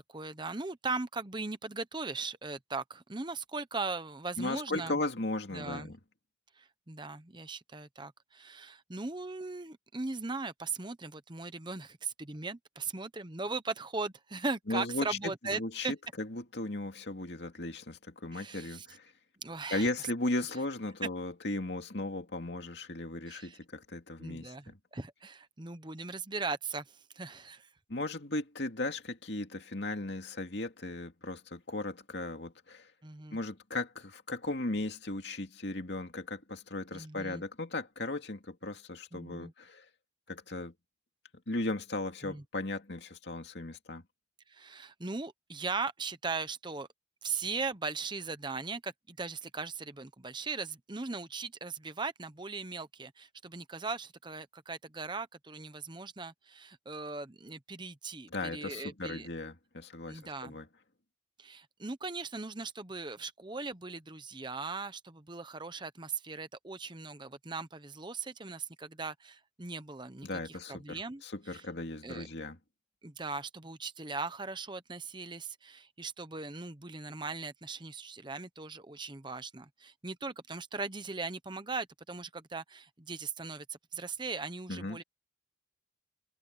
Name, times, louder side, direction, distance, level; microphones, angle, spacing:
voice 1, 0.0-5.0 5.5-5.9 6.6-15.9 18.3-18.9 19.4-19.9 23.3-23.6 24.2-27.7 33.0-33.4 36.9-37.4 39.1-39.5 42.2-42.4 44.5-46.9 47.2-59.3 60.1-60.5 61.4-71.2 71.5-71.6 72.0-72.3 73.0-85.0, right 4 dB, 25° right, 0.9 m, -39 dB
voice 2, 4.4-6.0 14.7-19.1 19.7-24.8 27.9-32.9 33.3-39.8 40.3-40.7 41.5-44.0 58.3-60.7 70.2-72.6 84.7-85.0, left 2 dB, 60° left, 2.5 m, -37 dB
head